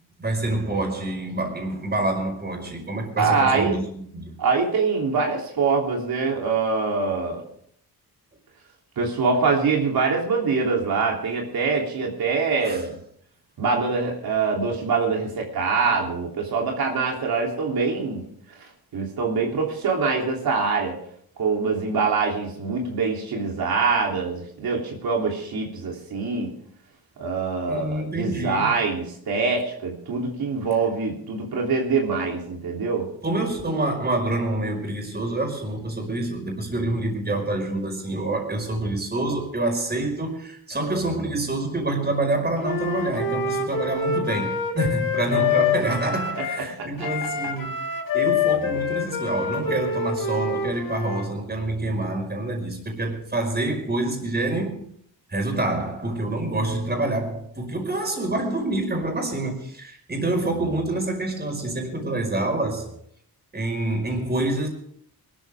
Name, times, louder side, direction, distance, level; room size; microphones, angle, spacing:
voice 1, 0.2-4.3 12.6-12.9 27.7-28.7 33.2-47.8 48.1-54.9 55.3-62.9 63.5-64.7, right 2 dB, 25° right, 5.3 m, -27 dB
voice 2, 3.2-3.8 4.4-7.4 9.0-13.0 13.6-18.2 18.6-21.0 21.4-26.5 27.2-33.1 46.8-46.9, right 4 dB, 80° right, 3.4 m, -24 dB
Wind instrument woodwind instrument, 42.6-46.7 47.0-51.2, left 5 dB, 65° left, 2.1 m, -26 dB
22.5 x 14.0 x 3.6 m
cardioid pair, 100°, 36 cm